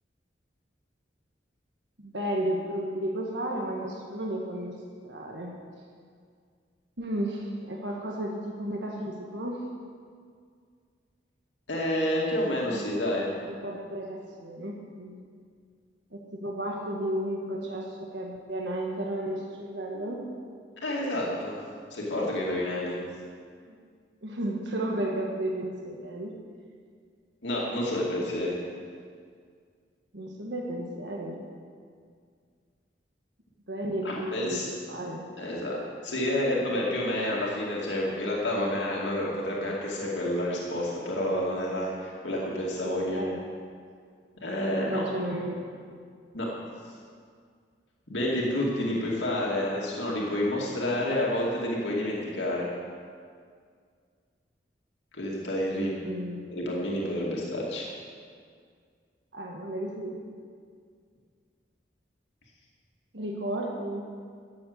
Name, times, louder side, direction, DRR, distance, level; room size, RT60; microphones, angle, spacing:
voice 1, 2.0-4.8 5.0-5.5 7.0-9.6 12.7-15.2 16.1-20.2 23.7-23.8 24.2-26.3 30.1-31.4 33.7-35.2 42.8-43.4 44.8-46.0 55.7-56.5 59.3-60.2 63.1-64.1, right 1 dB, 75° right, -1 dB, 1.5 m, -33 dB
voice 2, 11.7-13.3 20.8-21.6 21.9-23.0 27.4-28.6 34.0-34.7 35.4-35.8 36.0-43.3 44.4-45.0 46.3-46.5 48.1-52.7 55.1-56.0 56.5-57.9, left 1 dB, 85° left, -4 dB, 2.4 m, -29 dB
13.0 x 7.9 x 8.0 m, 2.1 s
head